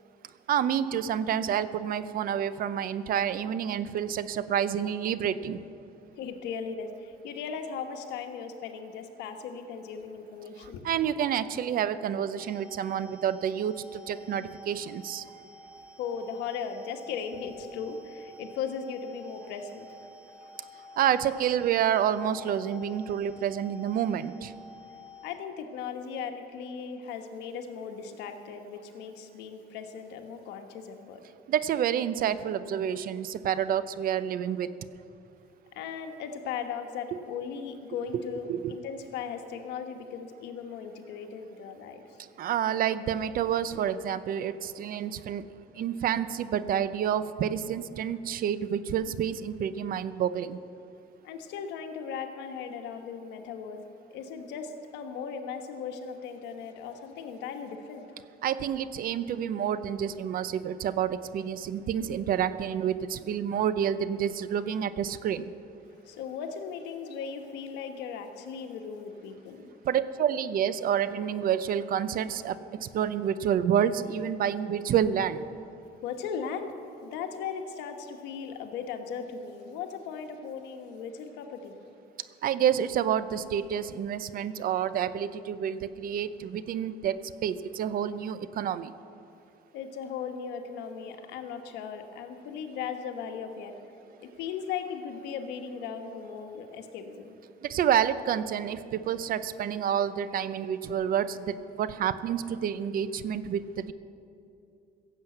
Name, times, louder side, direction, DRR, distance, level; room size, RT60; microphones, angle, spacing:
voice 1, 0.5-5.6 10.6-15.2 21.0-24.5 31.5-34.7 38.5-38.7 42.4-45.5 45.8-50.6 58.4-65.4 69.8-75.4 82.4-88.9 97.6-103.9, right 9 dB, 60° right, 14 dB, 0.6 m, -29 dB
voice 2, 6.2-10.8 11.2-11.3 16.0-19.9 25.2-31.2 35.7-42.0 51.2-53.8 54.1-58.1 66.0-69.7 76.0-76.7 77.0-81.8 89.7-93.7 94.4-97.4, left 6 dB, 90° left, 5 dB, 1.3 m, -37 dB
sound 1, 12.4-25.4, equal, 5° right, 1.2 m, -51 dB
16.0 x 7.7 x 7.9 m, 2.6 s
cardioid pair, 110°, 17 cm